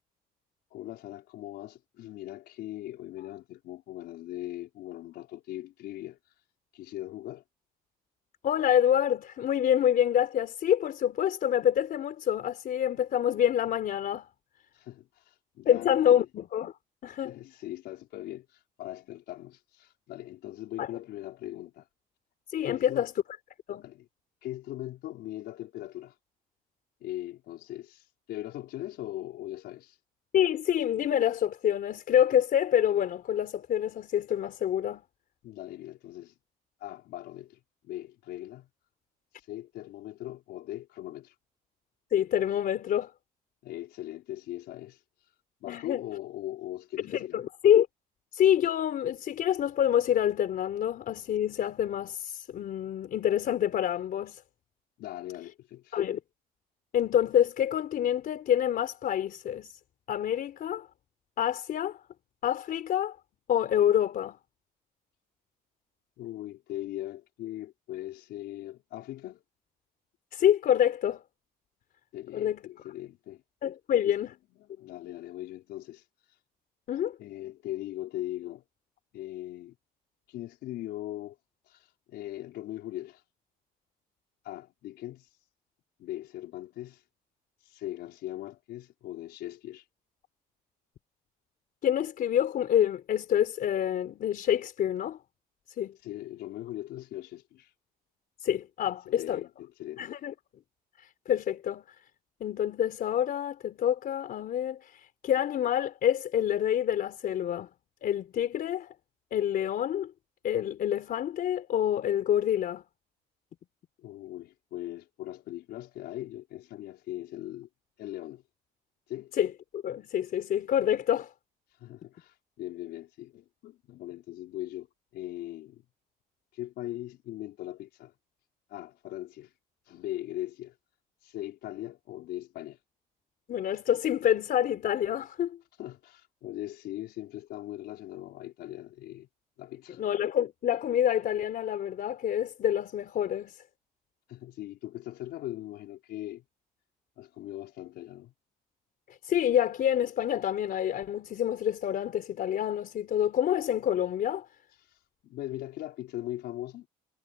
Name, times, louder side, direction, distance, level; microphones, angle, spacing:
voice 1, 0.7-6.4 6.7-7.4 14.7-16.3 17.2-21.9 22.7-23.1 23.8-24.1 24.4-26.2 27.0-30.0 35.4-36.4 36.8-38.7 39.3-41.4 43.6-45.3 45.6-47.4 55.0-56.0 66.2-69.4 72.1-73.4 74.0-74.2 74.6-76.4 77.2-78.6 79.1-79.8 80.3-81.4 81.6-83.2 84.4-85.4 86.0-87.0 87.6-89.9 95.9-97.7 99.0-100.0 114.0-117.7 118.0-118.4 119.1-119.3 121.7-124.9 125.1-125.9 126.5-128.1 128.7-129.5 129.8-130.8 131.2-132.8 135.8-139.3 139.6-140.0 144.3-146.4 147.2-148.3 154.7-156.9, left 14 dB, 75° left, 5.0 m, -40 dB
voice 2, 8.4-14.3 15.7-16.7 17.0-17.3 20.8-20.9 22.5-23.1 23.7-23.8 30.3-35.0 42.1-43.1 45.7-46.0 47.0-47.9 48.3-54.4 55.9-56.2 56.9-59.7 60.1-60.9 61.4-62.0 62.4-63.2 63.5-64.4 70.3-71.2 72.3-72.6 73.6-74.3 76.9-77.2 91.8-95.2 95.8-95.9 98.4-99.4 100.0-100.3 101.0-101.8 102.4-104.9 105.2-107.7 108.0-108.9 109.3-110.1 110.4-112.8 119.4-121.3 133.5-135.6 140.0-143.6 149.2-154.5, left 10 dB, 60° left, 4.0 m, -27 dB
cardioid pair, 110°, 17 cm